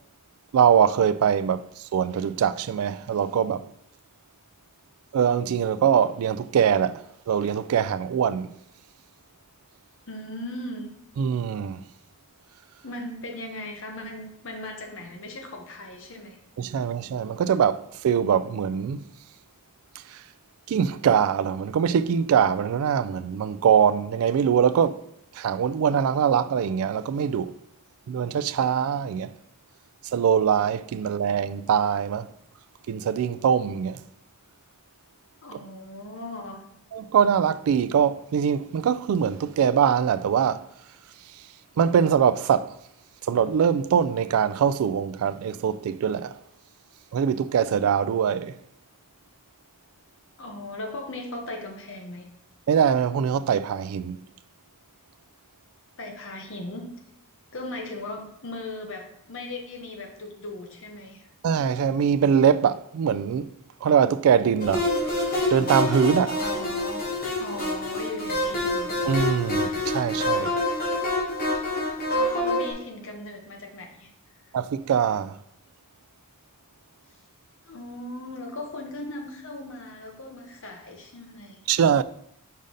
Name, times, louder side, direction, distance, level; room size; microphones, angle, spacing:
voice 1, 0.5-3.7 5.1-8.5 11.2-11.8 16.6-19.0 20.1-20.2 20.7-25.0 25.4-27.5 28.1-29.3 30.1-32.3 32.9-34.0 36.9-40.6 41.8-42.7 43.3-46.3 47.1-48.6 52.7-54.2 61.4-63.5 63.8-66.4 69.1-70.6 74.5-75.4 81.7-82.0, right 7 dB, 75° right, 0.3 m, -23 dB
voice 2, 10.1-10.9 12.8-16.4 35.4-36.6 50.4-52.3 56.0-56.9 57.5-61.3 66.3-67.1 67.4-68.9 72.1-74.1 77.6-81.6, left 2 dB, 60° left, 1.1 m, -38 dB
sound 1, 64.6-72.7, left 1 dB, 45° left, 1.9 m, -26 dB
5.3 x 5.0 x 4.0 m
head